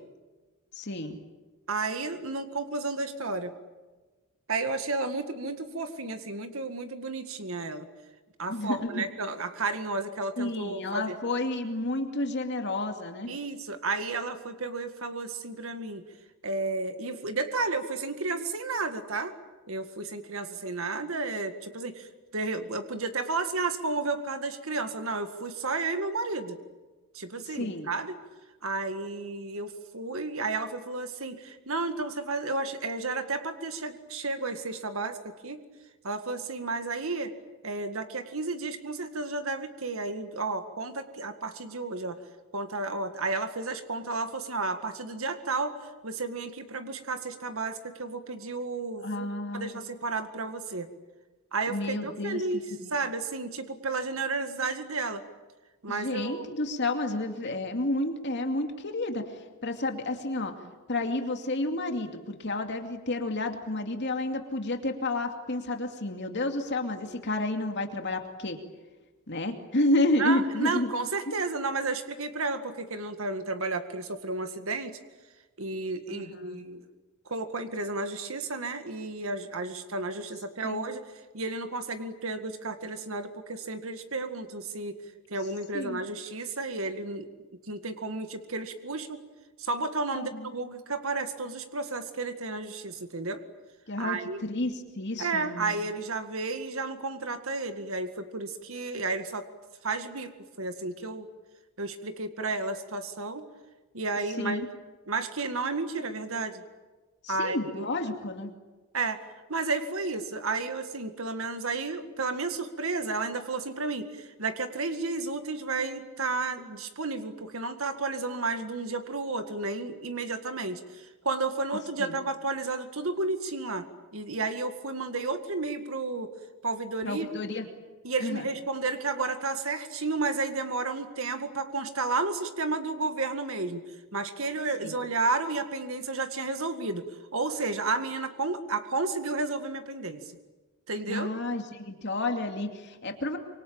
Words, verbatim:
Sim. Aí, na conclusão da história. Aí eu achei ela muito, muito fofinha, assim, muito, muito bonitinha ela. A forma, né? A carinhosa que ela tentou Sim, ela fazer. foi muito generosa, né? Isso. Aí ela foi, pegou e falou assim pra mim. É, e, e detalhe, eu fui sem criança, sem nada, tá? Eu fui sem criança, sem nada. É, tipo assim, eu podia até falar assim, ah, se comoveu por causa das crianças. Não, eu fui só eu e meu marido. Tipo assim, Sim. sabe? Aí eu fui, aí ela foi, falou assim, não, então você faz, eu acho, é, já era até para ter che chego a cesta básica aqui. Ela falou assim, mas aí é, daqui a quinze dias com certeza já deve ter. Aí, ó, conta a partir de hoje, ó, conta, ó. Aí ela fez as contas, ela falou assim, ó, a partir do dia tal, você vem aqui para buscar a cesta básica que eu vou pedir o, ah. vou deixar separado para você. Aí eu fiquei Meu tão Deus feliz, Deus. sabe, assim, tipo, pela generosidade dela. Mas Gente eu... do céu, mas é muito, é muito querida. Para saber, assim, ó, para ir você e o marido, porque ela deve ter olhado para o marido e ela ainda podia ter pensado assim: meu Deus do céu, mas esse cara aí não vai trabalhar por quê? Né? Não, não, com certeza, não, mas eu expliquei para ela porque que ele não tá indo trabalhar, porque ele sofreu um acidente e, e colocou a empresa na justiça, né? E está na justiça até hoje. E ele não consegue um emprego de carteira assinada porque sempre eles perguntam se tem alguma empresa Sim. na justiça e ele não tem como mentir porque eles puxam. Só botar o nome dele no Google que aparece todos os processos que ele tem na justiça, entendeu? Ah, aí, que triste isso. É, né? Aí ele já veio e já não contrata ele. Aí foi por isso que... Aí ele só faz bico. Foi assim que eu, eu expliquei para ela a situação. E aí, mas, mas que não é mentira, é verdade. Sim, aí, lógico, né? É, mas aí foi isso. Aí eu, assim, pelo menos aí, pela minha surpresa, ela ainda falou assim pra mim, daqui a três dias úteis vai estar disponível, porque não tá atualizando mais de um dia pro outro, nem imediatamente. Quando eu fui no outro Sim. dia, tava atualizado tudo bonitinho lá. E, e aí eu fui, mandei outro e-mail pro, pra ouvidoria. ouvidoria. E eles uhum. me responderam que agora tá certinho, mas aí demora um tempo para constar lá no sistema do governo mesmo. Mas que eles Sim. olharam e a pendência eu já tinha resolvido. Ou seja, a menina con a conseguiu resolver minha pendência. Entendeu? Ai, gente, olha ali. É prova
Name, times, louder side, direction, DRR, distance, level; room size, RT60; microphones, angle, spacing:
voice 1, 0.7-1.2 8.5-9.1 10.4-13.3 27.4-27.9 49.0-49.7 51.7-52.5 52.8-52.9 55.9-59.2 59.6-60.5 60.9-68.6 69.3-70.9 71.3-71.4 76.1-76.7 80.6-80.8 85.7-86.0 90.1-90.5 93.9-94.2 94.4-95.8 104.4-104.7 107.2-108.5 122.0-122.2 127.0-127.6 128.2-128.5 134.8-134.9 141.1-143.4, left 2 dB, 50° left, 5 dB, 2.5 m, -31 dB
voice 2, 1.7-3.5 4.5-7.9 8.4-11.2 13.3-16.0 16.4-19.3 19.7-22.1 22.3-26.6 27.1-28.2 28.6-35.6 36.0-37.3 37.6-42.2 42.5-45.8 46.0-49.3 49.5-50.9 51.5-52.6 52.9-55.2 55.8-56.5 70.2-74.9 75.6-76.8 77.3-81.0 81.3-85.0 85.3-87.3 87.7-89.2 89.6-93.4 94.0-94.4 95.2-99.5 99.8-100.3 100.6-101.3 101.8-103.5 103.9-104.7 105.1-106.6 107.3-107.9 108.9-126.3 126.6-127.3 128.0-133.8 134.1-137.0 137.3-140.2 140.9-141.3, right 3 dB, 70° right, 8 dB, 2.0 m, -32 dB
26.0 x 24.0 x 8.8 m, 1.2 s
head